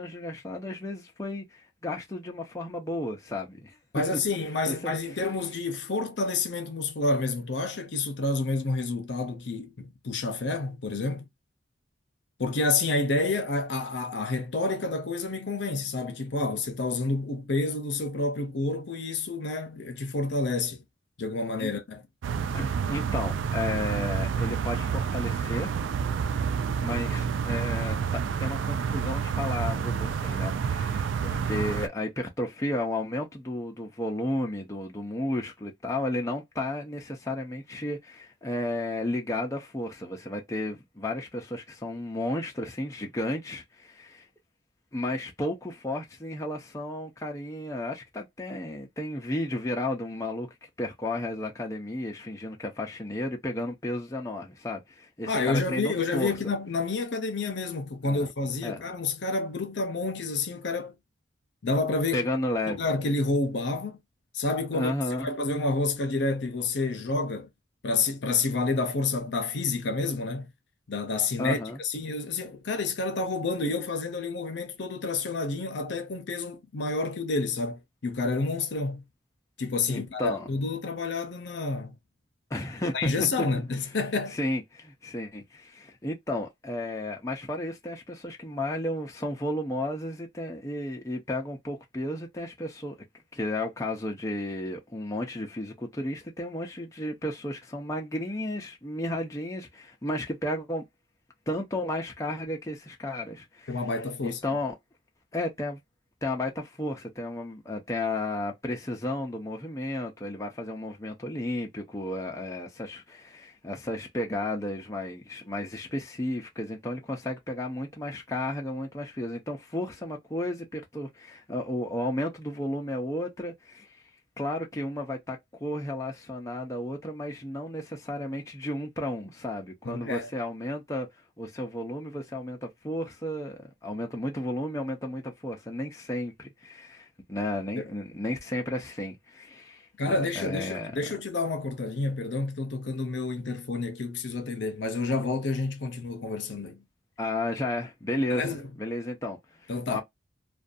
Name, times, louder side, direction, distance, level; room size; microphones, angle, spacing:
voice 1, 0.0-3.8 4.7-4.9 21.6-21.7 22.5-25.7 26.8-44.3 44.9-50.5 50.8-56.3 58.0-58.3 58.6-58.8 62.1-62.8 64.7-65.3 71.4-71.8 79.9-80.5 82.5-83.0 83.4-83.5 84.3-93.0 93.3-100.8 101.5-103.8 104.2-104.7 105.3-105.8 106.2-123.9 124.4-131.1 131.4-140.9 147.2-149.4 149.9-150.0, left 1 dB, 15° left, 0.5 m, -33 dB
voice 2, 3.9-11.3 12.4-20.8 21.2-22.0 22.8-23.0 55.3-61.0 61.6-62.3 62.7-64.0 64.3-64.9 65.2-67.5 67.8-70.5 70.9-79.0 79.6-82.0 82.9-84.4 103.7-104.4 129.8-130.3 137.8-137.9 140.0-146.8 148.3-148.7 149.7-150.0, left 3 dB, 65° left, 0.6 m, -29 dB
sound 1, 22.2-31.9, right 6 dB, 80° right, 0.3 m, -29 dB
2.5 x 2.2 x 2.5 m
head